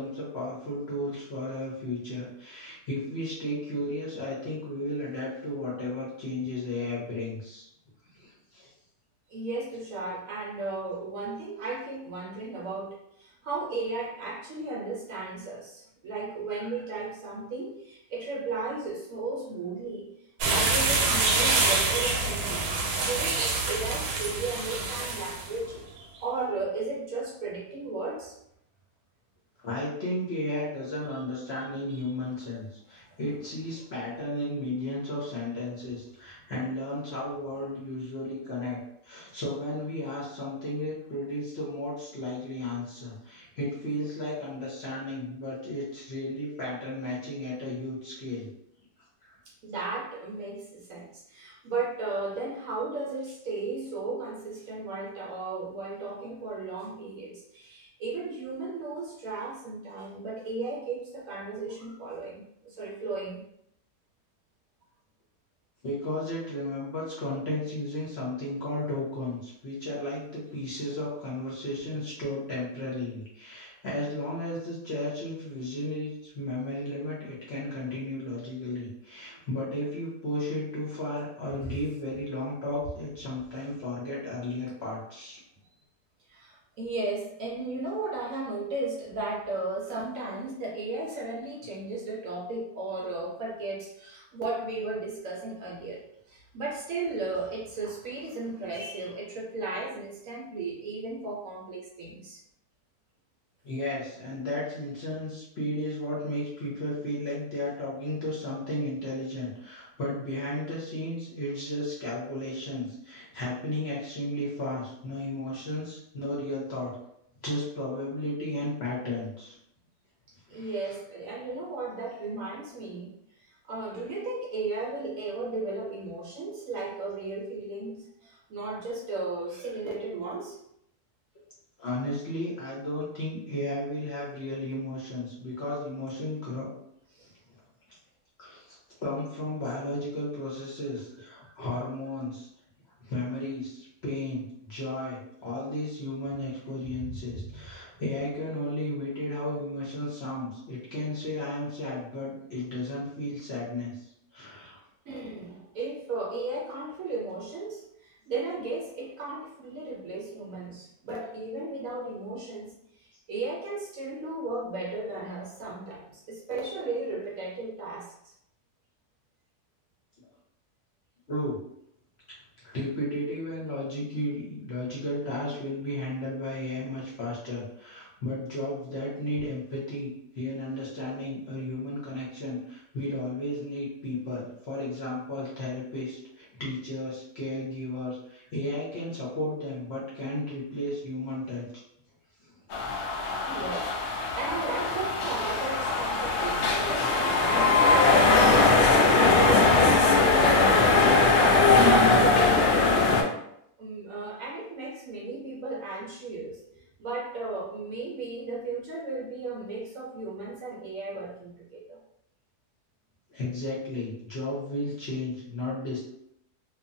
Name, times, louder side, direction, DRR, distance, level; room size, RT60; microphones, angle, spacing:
voice 1, 0.0-7.7 8.1-8.7 29.6-48.5 49.2-49.4 65.8-85.4 103.6-116.9 117.4-119.6 120.5-121.0 131.8-136.7 138.4-142.5 143.0-154.0 154.3-154.8 171.3-171.6 172.6-191.8 192.4-192.6 213.3-216.0, left 1 dB, 50° left, -6 dB, 0.9 m, -34 dB
voice 2, 9.3-20.1 20.5-25.8 26.2-28.3 31.9-32.0 33.0-33.2 49.6-63.4 81.7-81.8 86.3-96.0 96.3-102.4 120.5-123.2 123.6-130.6 137.1-137.3 141.4-141.5 147.0-147.6 155.1-162.7 163.0-168.1 176.8-176.9 193.5-202.9 203.8-206.6 207.0-212.0, right 3 dB, 65° right, -3 dB, 0.9 m, -35 dB
sound 1, 20.4-25.5, right 3 dB, 85° right, 1.2 m, -26 dB
sound 2, 192.7-203.2, left 3 dB, 80° left, 0.6 m, -21 dB
2.7 x 2.3 x 2.6 m, 0.75 s
omnidirectional pair, 1.7 m